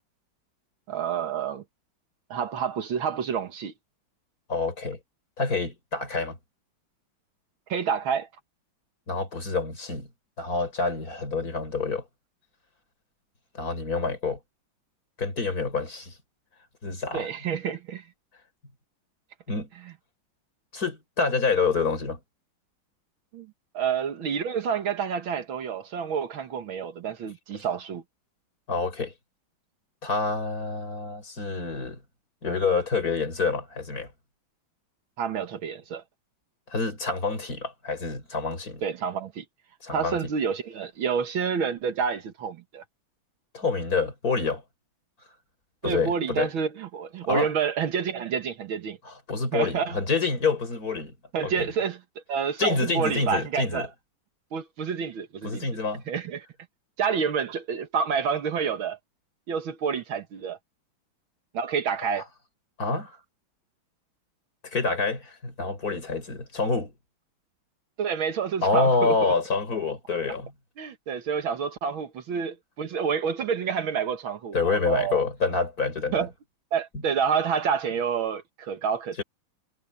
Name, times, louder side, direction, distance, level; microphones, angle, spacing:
voice 1, 0.9-1.6 2.3-3.7 7.7-8.3 17.1-18.1 23.3-23.5 23.7-28.0 35.2-36.0 38.8-39.4 39.9-42.8 45.8-49.0 49.5-50.0 51.3-53.9 54.5-55.7 56.1-56.5 57.0-59.0 59.5-60.6 61.5-62.3 68.0-69.3 70.8-75.2 76.1-76.3 76.7-79.2, right 7 dB, 80° right, 2.2 m, -28 dB
voice 2, 4.5-5.0 5.4-6.4 9.1-10.1 10.4-12.0 13.5-14.4 15.2-16.1 16.8-17.3 19.5-19.7 20.7-22.2 28.7-29.1 30.0-32.0 32.4-34.1 36.7-38.8 39.8-40.2 43.5-44.6 45.8-46.5 47.3-47.5 49.1-51.1 51.4-51.7 52.6-53.9 55.4-56.0 62.2-62.3 62.8-63.2 64.7-66.9 68.6-70.5 74.5-76.3 79.2-79.3, left 4 dB, 45° left, 5.3 m, -27 dB
omnidirectional pair, 2.2 m